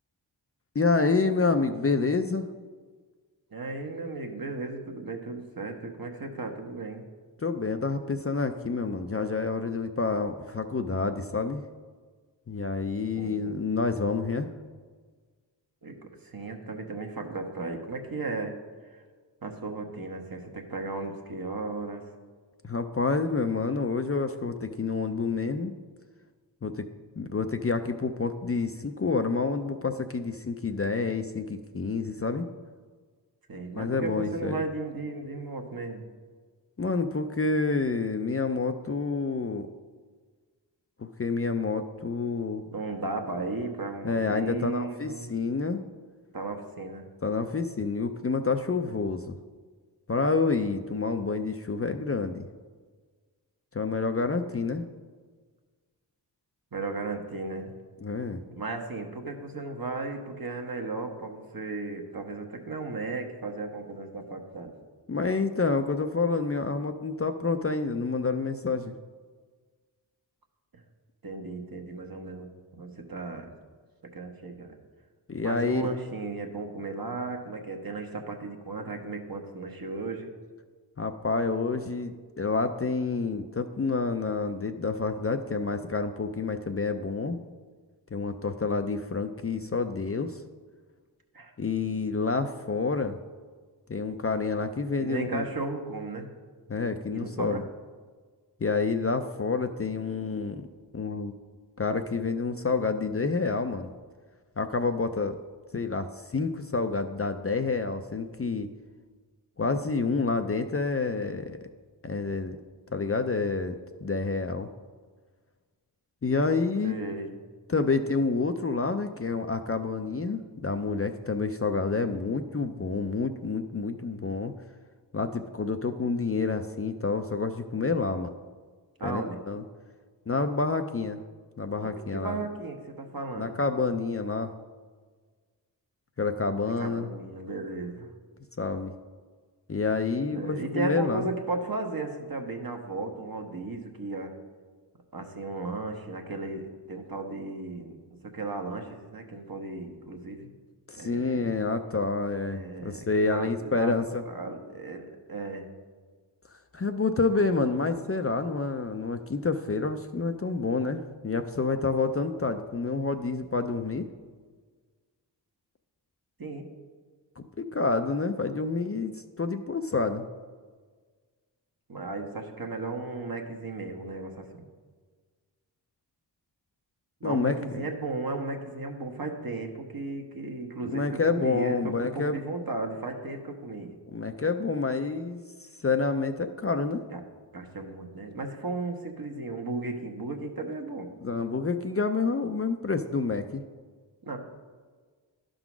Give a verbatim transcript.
E aí, meu amigo, beleza? E aí, meu amigo, beleza? Tudo bem, tudo certo? Como é que você tá? Tudo bem? Tô bem, eu tava pensando aqui, meu mano. Já já é hora de eu ir pra faculdade, sabe? E aí, Sim, nós vamos, né? E co- sim, eu também tenho minha faculdade pra ir. Como é que é a sua rotina, assim? Você tem que pegar ônibus que horas? Rapaz, meu mano, hoje eu acho que eu vou ter que ir no ônibus mesmo. Vou ter, vou ter que ir aqui pro ponto de cinco horas, mas o ônibus passa aqui de cinco e dez, cinco e quinze, sabe? Sei, mas Mas por é que bom você isso não vai aí. de, de, de moto mesmo? Mano, porque minha moto. Porque minha moto Não dá pra ir, pra é, ainda tá na morir, oficina. tá na oficina. Tá na oficina. E o clima tá chuvoso. Para eu ir tomar um banho de chuva é grande. Então é melhor garantir, né? Melhor garantir, né? É. Mas assim, por que que você não vai? Porque é melhor pra você, talvez até que não é um Mac, fazer alguma coisa antes da faculdade. Mas então, é o que eu tô falando, minha a moto não tá pronta ainda, não mandaram mensagem. Entendi, entendi mais ou menos onde você tá, tá querendo chegar. E Mas um aí, lanchinho é bom comer lá? Como é que é? Tem lanche a partir de quanto? Vai comer quantos lanches hoje? rapaz, hoje lá tem, tanto na, na- dentro da faculdade, que é mais caro um pouquinho, mas também é bom. Tem uma torta lá de frango que só Deus. E lá fora tem um carinha lá que vende Nem um, cachorro come, né? é, que E não não sobra. sobra. E aí lá fora tem um, um cara que vende um salgado de dois real, mano. Acaba bota, sei lá, cinco salgados, dá dez real, sendo que quase um lá dentro é, é, tá ligado? É dez real. E aí Sei. também tem o outro lá, né? Que é a cabaninha da mulher, que também o salgado é muito bom, muito, muito, muito bom. Lá, tipo, quando eu tô com dinheiro assim e tal, eu só gosto de comer lá, mano. Querendo Aonde? ou não. Na barraquinha. Na Que barraquinha lá. barraquinha que você tá Na falando? cabaninha lá. Aquela Na cabana, cabaninha, beleza. sabe? E aí eu gosto É, de E tem comer alguma coisa que lá. pode fazer assim também na volta, um rodízio, que é, assim, um lanche, naquele, tem um tal de, não sei o que lá, lanches, né? Que não pode ir, inclusive. Sim, é, ah tá, é. Eu É, que sei, lá, além de lá, esperança. lá, é, é, É bom também, mano, mas será, numa, numa quinta-feira eu acho que não é tão bom, né? E a pessoa vai estar voltando tarde. Comer um rodízio pra dormir, sim. complicado, né? Vai dormir todo empançado. Mas aí você acha que é melhor um Maczinho mesmo, um negócio assim. Não, Não, o um Mac, Maczinho é bom, é um Maczinho é bom, faz tempo que, que inclusive Mac que eu é comi, bom, eu o tô com um Mac pouco de é, vontade, faz tempo que eu comi. o Mac é bom, mas sinceramente é caro, né? Já gastei muito, né? Mas se for um simplesinho, um Burger King, Burger King também é bom. O Burger King é o mesmo, o mesmo preço do Mac. Não.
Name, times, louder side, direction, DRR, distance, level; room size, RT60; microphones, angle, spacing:
voice 1, 0.7-2.5 7.4-11.6 12.5-14.5 22.6-25.7 26.6-26.8 27.2-32.5 33.8-34.6 36.8-39.7 41.0-42.6 44.0-45.8 47.2-49.4 50.1-52.5 53.7-54.8 58.0-58.4 65.1-68.9 75.3-75.9 81.0-87.4 88.1-90.4 91.6-93.2 93.9-95.4 96.7-97.6 98.6-100.7 100.9-101.3 101.8-103.9 104.6-105.4 105.7-108.7 109.6-111.7 112.0-112.6 112.9-113.7 114.0-114.7 116.2-117.0 117.7-124.5 125.1-128.3 129.0-129.6 130.3-131.2 131.6-132.4 133.4-134.5 136.2-137.1 138.6-138.9 139.7-141.3 150.9-154.2 156.7-164.1 167.4-170.2 177.2-177.9 180.8-182.4 184.1-185.4 185.8-187.0 191.2-193.6, left 4 dB, 35° left, 7 dB, 0.5 m, -28 dB
voice 2, 3.5-7.0 13.2-13.6 15.8-18.5 18.9-19.0 19.4-22.0 33.5-36.0 42.7-45.3 46.3-47.1 54.5-54.6 56.7-57.7 58.5-64.7 71.2-72.5 72.8-73.5 74.1-74.8 75.4-80.3 91.3-91.5 95.0-96.3 97.1-97.6 116.8-117.3 129.0-129.4 131.8-133.6 136.6-138.1 140.3-144.3 145.1-148.0 148.2-150.5 151.0-151.4 152.4-154.0 154.2-155.7 166.4-166.7 171.9-174.6 177.2-183.9 187.1-187.2 187.5-191.1 194.2-194.4, right 3 dB, 50° right, 3 dB, 1.2 m, -35 dB
11.0 x 3.9 x 6.0 m, 1.5 s
wide cardioid pair, 50°, 44 cm